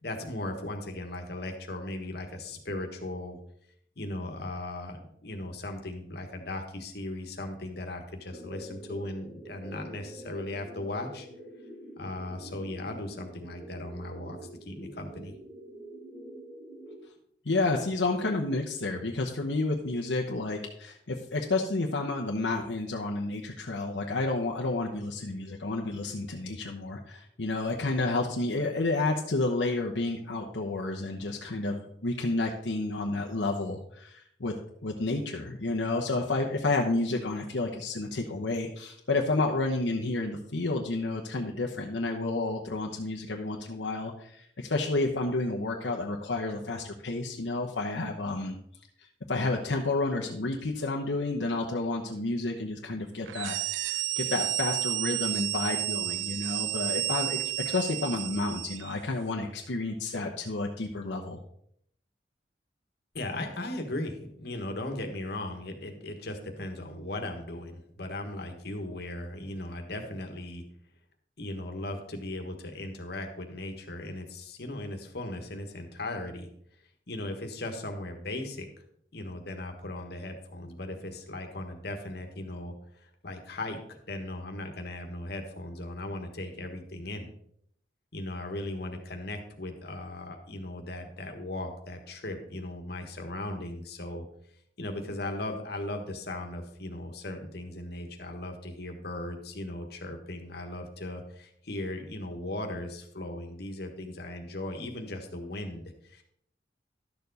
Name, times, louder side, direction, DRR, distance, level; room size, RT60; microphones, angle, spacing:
voice 1, 0.0-3.4 4.0-11.3 12.0-14.4 14.6-15.3 63.1-70.6 71.4-76.5 77.1-78.7 79.1-87.3 88.1-94.2 94.8-106.2, left 1 dB, 60° left, 4 dB, 1.4 m, -37 dB
sound 1, 8.3-17.0, right 1 dB, 10° right, 1.5 m, -46 dB
voice 2, 17.4-34.5 34.8-48.6 49.3-61.4, left 2 dB, 80° left, 1 dB, 0.9 m, -30 dB
degonflage aigu, 53.3-59.0, right 15 dB, 85° right, 0.3 m, -31 dB
12.0 x 6.9 x 4.0 m, 0.70 s
head